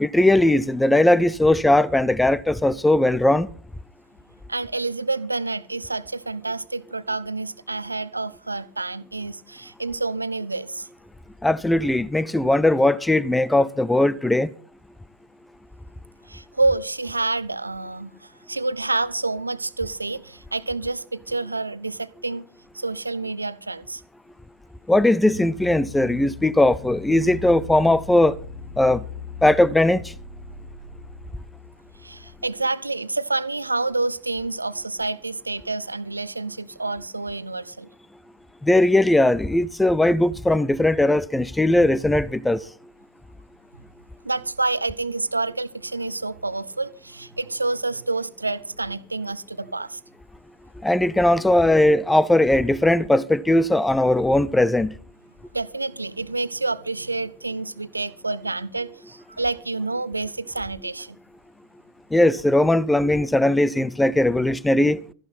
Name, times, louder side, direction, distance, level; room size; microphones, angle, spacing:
voice 1, 0.0-3.5 11.4-14.5 24.9-28.4 28.8-29.0 29.4-30.0 38.6-42.6 50.8-54.9 62.1-65.0, left 1 dB, 5° left, 0.6 m, -19 dB
voice 2, 4.5-10.9 16.3-22.4 22.7-24.0 32.0-37.9 44.2-50.0 55.5-61.2, right 3 dB, 80° right, 0.8 m, -28 dB
sound 1, 25.2-32.5, left 5 dB, 45° left, 4.0 m, -39 dB
17.5 x 14.0 x 4.2 m
figure-of-eight pair, 90°, 0 cm